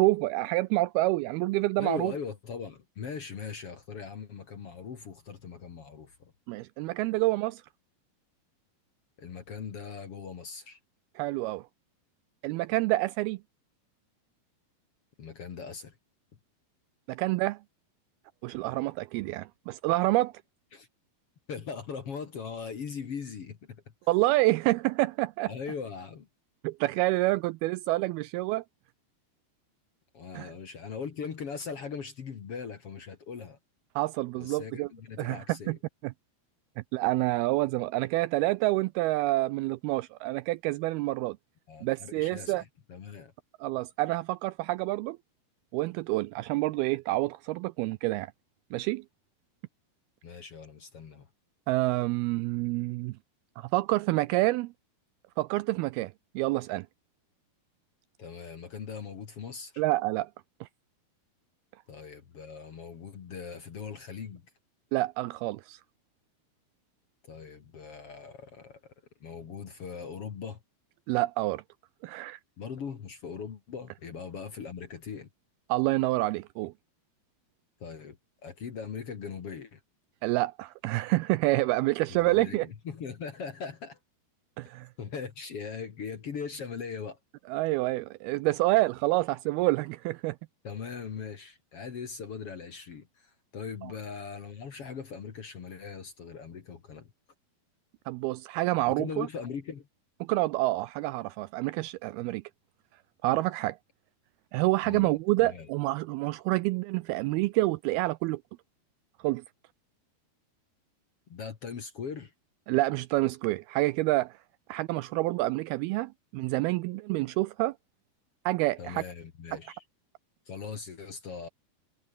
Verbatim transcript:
معروفه، حاجات معروفه قوي يعني، برج ايفل ده ايوه معروف. ايوه طبعا، ماشي ماشي، اختار يا عم مكان معروف، واخترت مكان معروف. ماشي، المكان ده جوه مصر. المكان ده جوه مصر. حلو قوي. المكان ده اثري. المكان ده اثري. المكان ده مش الاهرامات اكيد يعني، بس الاهرامات. الاهرامات، اه ايزي بيزي. والله. ايوه يا عم. تخيل ان انا كنت لسه اقول لك مش هو. آه، مش انا قلت يمكن اسهل حاجه مش تيجي في بالك فمش هتقولها. حصل بس هي بالظبط كده. كانت بنتيجه عكسيه. لا انا هو زي ما انا كده ثلاثة وانت من ال اتناشر، انا كده كسبان المرة دي. آه، بس فرق شاسع. لسه. تمام. خلاص انا هفكر في حاجة برضو، وانت تقول عشان برضو ايه تعوض خسارتك وكده يعني. ماشي. ماشي وانا مستني اهو. أم... هفكر في مكان. فكرت في مكان، يلا اسألني. تمام، المكان ده موجود في مصر؟ لا لا. طيب آه، موجود آه، في دول الخليج؟ لا خالص. طيب آه، موجود في اوروبا؟ لا برضو. برضو مش في اوروبا، يبقى بقى في الامريكتين. الله ينور عليك، قول. طيب اكيد امريكا الجنوبيه. لا. يبقى امريكا امال الشمالية. ايه؟ ماشي، هي- اكيد هي الشماليه بقى. ايوه ايوه، ده سؤال خلاص هحسبه لك. تمام ماشي عادي، لسه بدري على عشرين. طيب آه، انا ما اعرفش حاجه في امريكا الشماليه يا اسطى غير امريكا وكندا. طب بص، حاجة المكان ده معروفة. موجود في امريكا؟ ممكن اقعد اه اه حاجة هعرفها في امريكا الش... امريكا. هعرفك حاجة. هو حاجة مم. موجودة تمام. ومشهورة جدا في امريكا، وتلاقيها على كل الكتب. خلص. ده التايم سكوير؟ لا مش تايم سكوير، حاجة كده. حاجة مشهورة برضو امريكا بيها من زمان جدا بنشوفها. حاجة حاجة. تمام ماشي. خلاص يا اسطى،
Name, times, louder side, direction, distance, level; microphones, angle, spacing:
voice 1, 0.0-2.1 6.5-7.6 11.2-11.6 12.4-13.4 17.1-17.6 18.4-20.3 24.1-25.5 26.6-28.6 30.3-30.5 34.0-34.9 35.2-35.8 36.0-36.1 36.9-41.4 41.8-42.6 43.6-45.2 45.7-48.3 48.7-49.0 51.7-53.1 53.6-54.7 55.4-56.9 59.8-60.3 60.6-60.7 64.9-65.8 71.1-71.6 72.0-72.4 75.7-76.7 80.2-82.7 84.6-84.9 87.5-90.4 98.1-99.3 100.2-102.4 103.2-103.8 104.5-108.4 109.2-109.4 112.7-114.3 114.7-117.7 118.5-119.0, right 19 dB, 85° right, 2.3 m, -28 dB
voice 2, 1.8-6.3 9.2-10.8 15.2-16.0 20.7-20.9 21.5-23.8 25.5-26.3 30.1-33.6 34.4-35.8 41.7-43.3 50.2-51.3 58.2-59.8 61.9-64.4 67.2-68.8 69.2-70.6 72.6-75.3 77.8-78.2 78.4-79.8 82.1-84.0 85.0-87.2 90.6-97.1 98.9-99.9 104.8-105.1 105.4-105.7 111.3-112.3 118.8-119.8 120.5-121.5, left 6 dB, 45° left, 2.2 m, -40 dB
omnidirectional pair, 4.8 m